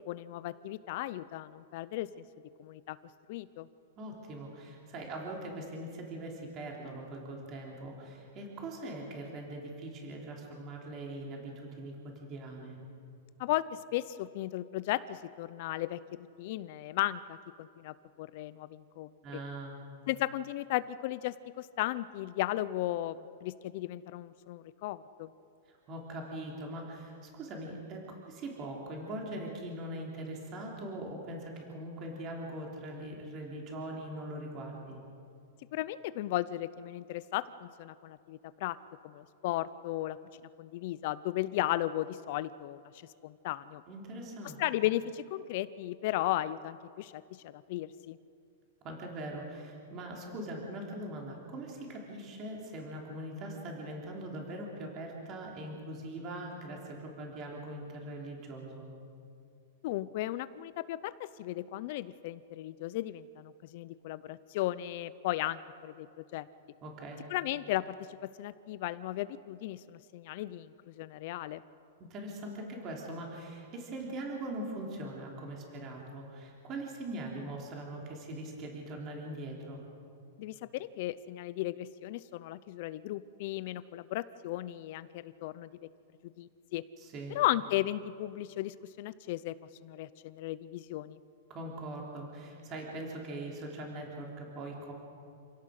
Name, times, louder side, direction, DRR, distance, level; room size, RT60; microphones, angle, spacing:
voice 1, 0.1-2.2 2.6-3.0 3.3-3.7 13.4-16.0 16.4-19.1 20.1-25.3 35.7-38.8 39.0-40.2 40.6-42.8 43.2-43.8 44.6-48.2 59.8-66.1 66.3-66.5 67.3-68.0 68.2-71.6 80.4-85.7 86.4-86.8 87.3-89.6 89.8-91.2, left 15 dB, 40° left, 16 dB, 0.5 m, -35 dB
voice 2, 4.0-12.8 19.2-19.8 25.9-35.0 43.9-44.6 48.8-58.9 66.8-67.2 72.0-79.8 87.0-87.3 91.5-94.9, right 1 dB, 25° right, 0 dB, 3.5 m, -41 dB
27.5 x 17.0 x 6.6 m, 2.5 s
supercardioid pair, 170°, 0 cm